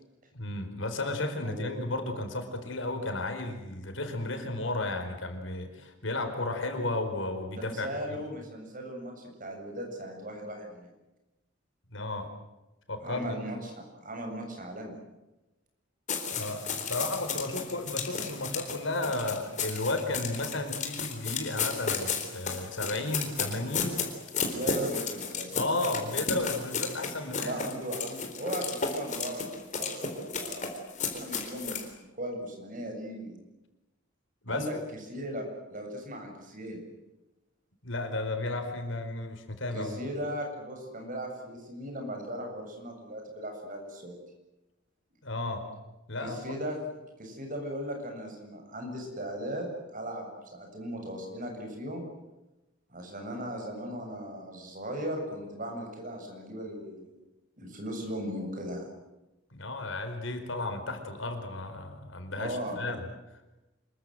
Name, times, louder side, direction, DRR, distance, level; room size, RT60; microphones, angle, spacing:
voice 1, 0.3-8.2 11.9-12.3 12.9-13.3 16.3-24.0 24.5-24.8 25.5-27.6 34.4-34.7 37.8-40.0 45.2-45.6 46.1-46.4 59.5-63.0, left 2 dB, 80° left, 5 dB, 4.7 m, -33 dB
voice 2, 7.7-10.9 13.0-15.0 24.4-25.5 27.4-30.6 31.0-33.4 34.5-34.8 35.1-35.4 35.7-36.8 39.7-44.2 46.2-46.8 47.2-52.1 52.9-57.2 57.6-58.9 62.3-62.8, equal, 45° right, 3 dB, 7.4 m, -38 dB
sound 1, 16.1-31.9, left 5 dB, 40° left, 4.1 m, -33 dB
26.5 x 23.0 x 7.9 m, 1.0 s
head